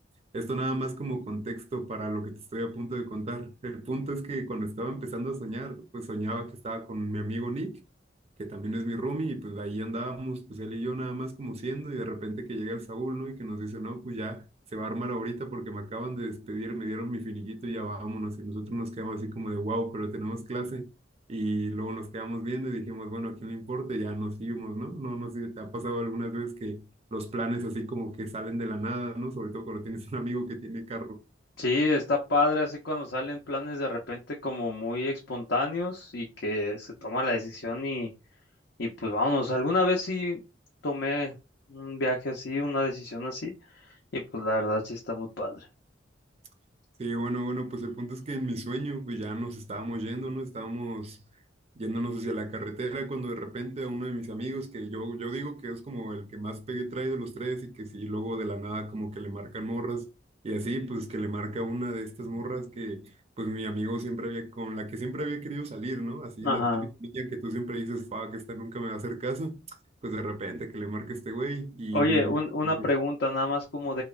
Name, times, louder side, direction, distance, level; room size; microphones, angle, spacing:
voice 1, 0.3-7.8 8.4-14.5 14.7-20.9 21.3-31.2 47.0-51.2 51.8-60.1 60.4-69.6 70.0-72.9, right 1 dB, 35° right, 0.4 m, -34 dB
voice 2, 31.6-38.1 38.8-40.4 40.8-41.3 41.7-43.5 44.1-45.7 66.4-66.9 71.9-74.0, left 2 dB, 65° left, 0.5 m, -28 dB
2.7 x 2.0 x 2.3 m
head